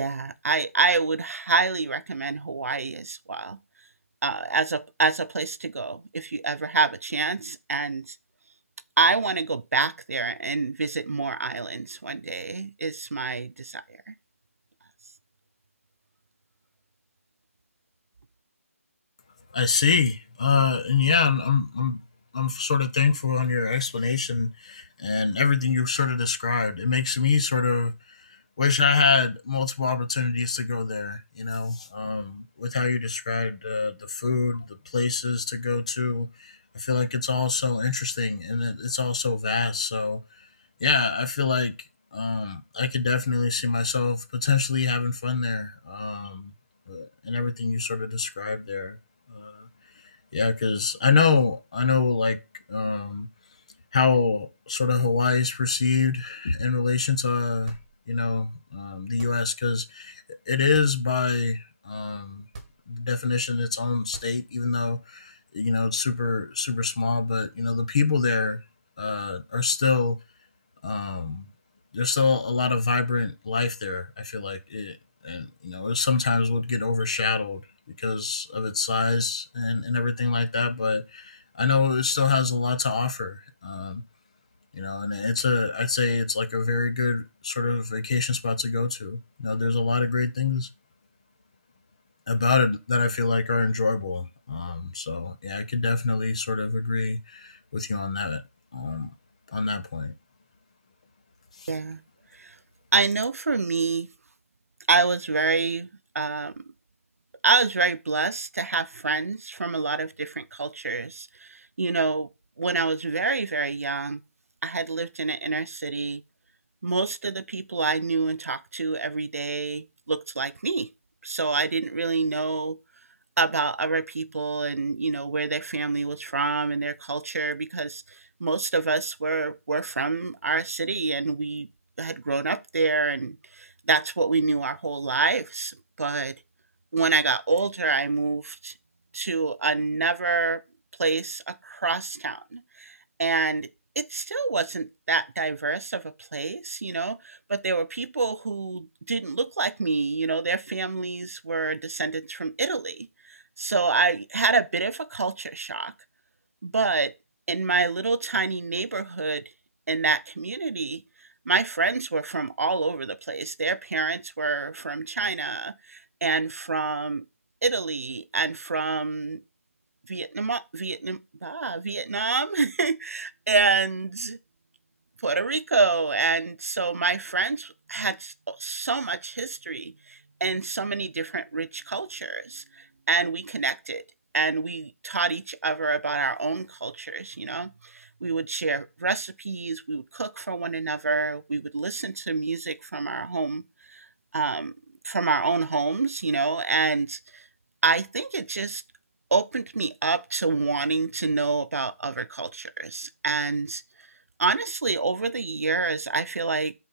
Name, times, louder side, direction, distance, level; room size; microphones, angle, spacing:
voice 1, 0.0-3.6 4.2-8.2 9.0-14.1 101.7-102.0 102.4-102.5 102.9-104.1 104.9-106.6 107.4-112.3 112.6-114.2 114.6-116.2 116.8-120.9 121.2-122.8 123.4-131.7 132.0-136.3 136.9-138.7 139.1-140.6 141.0-143.7 144.0-155.9 156.6-157.1 157.5-159.4 159.9-161.0 161.5-167.2 167.6-169.4 170.1-174.4 175.2-184.0 184.3-193.6 193.9-194.1 194.3-194.7 195.0-197.4 197.8-198.8 199.3-203.8 204.4-206.7, right 4 dB, 75° right, 0.8 m, -27 dB
voice 2, 19.5-22.0 22.3-40.2 40.8-41.7 42.1-46.5 46.9-49.0 49.3-49.7 50.3-52.4 52.7-53.3 53.9-57.8 58.1-62.4 62.9-68.6 69.0-70.2 70.8-71.5 71.9-75.0 75.2-77.6 77.9-84.0 84.7-90.7 92.3-98.4 98.7-99.1 99.5-100.1 101.6-101.7, left 4 dB, 25° left, 0.7 m, -25 dB
basketball ext dribble bounce hard surface, 57.7-58.2 59.1-59.7 60.6-61.1 61.5-61.6 62.4-63.1 64.0-64.7, right 2 dB, 20° right, 1.9 m, -43 dB
8.1 x 4.0 x 5.7 m
hypercardioid pair, 180°, 8 cm